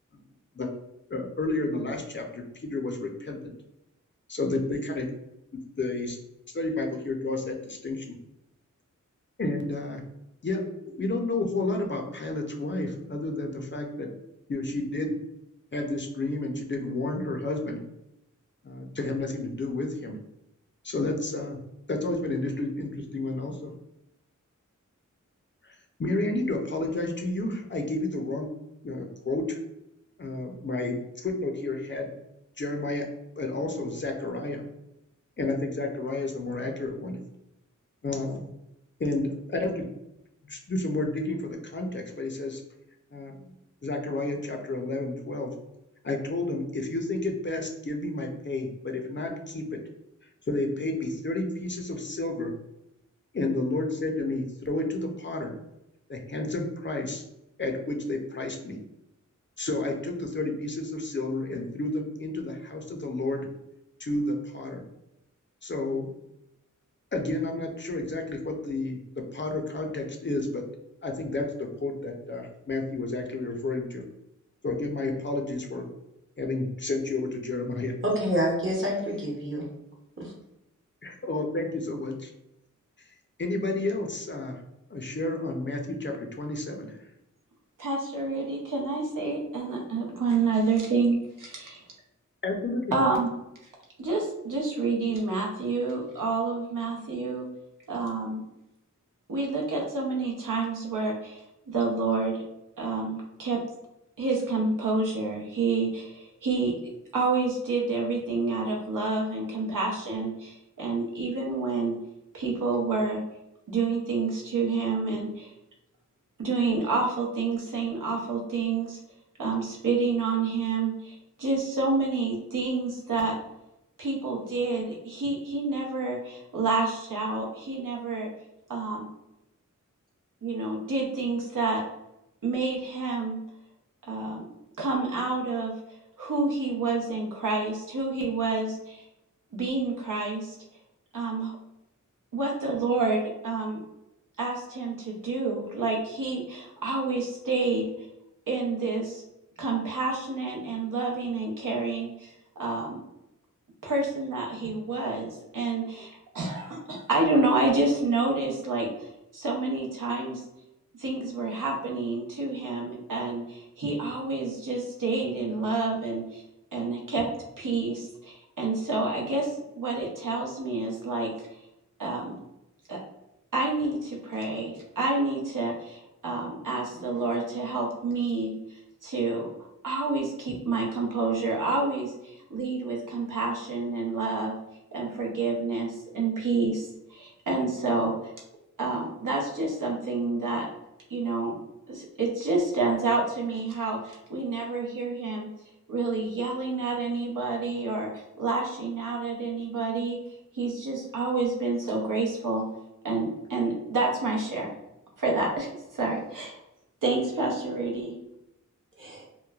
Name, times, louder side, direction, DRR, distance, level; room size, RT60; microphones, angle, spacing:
voice 1, 1.1-3.5 4.3-5.1 5.8-6.2 6.5-8.2 9.4-10.0 10.4-14.1 14.5-15.1 15.7-17.8 18.6-20.2 20.8-21.6 21.9-23.7 25.6-28.5 28.8-29.6 30.2-32.1 32.6-33.1 33.4-34.6 35.4-37.2 38.0-38.4 39.0-39.9 40.5-42.6 43.1-43.5 43.8-45.5 46.0-49.8 50.5-52.5 53.3-55.5 56.1-57.2 57.6-58.8 59.6-63.5 64.0-64.8 65.6-66.1 67.1-70.6 71.0-74.0 74.6-75.9 76.4-77.9 81.0-82.3 83.4-84.6 84.9-86.9 92.4-92.9, left 2 dB, 35° left, 2 dB, 0.4 m, -31 dB
voice 2, 78.0-79.7 80.2-80.3 209.0-209.3, equal, 40° right, -2 dB, 0.9 m, -28 dB
voice 3, 87.8-91.8 92.9-93.3 94.0-97.5 97.9-98.4 99.3-102.4 102.8-103.6 104.2-106.8 107.1-112.0 112.3-113.2 113.7-115.5 116.4-119.0 119.4-123.4 124.0-128.3 128.7-129.1 130.4-131.8 132.4-133.4 134.1-134.5 134.8-135.7 136.2-139.0 139.5-140.6 141.1-141.6 142.3-143.8 144.4-148.1 148.5-149.2 149.6-152.3 152.6-153.0 153.8-159.1 159.3-160.4 161.0-166.4 166.7-167.3 167.6-169.5 169.8-171.3 172.0-172.3 172.9-173.0 173.5-184.5 184.9-188.1 188.8-190.7 191.1-191.6 191.9-195.5 195.9-200.2 200.5-202.6 203.0-204.7 205.2-205.7 205.9-206.6 207.0-208.1, right 3 dB, 85° right, -1 dB, 0.7 m, -28 dB
3.0 x 2.1 x 2.3 m, 0.86 s
wide cardioid pair, 75°, 31 cm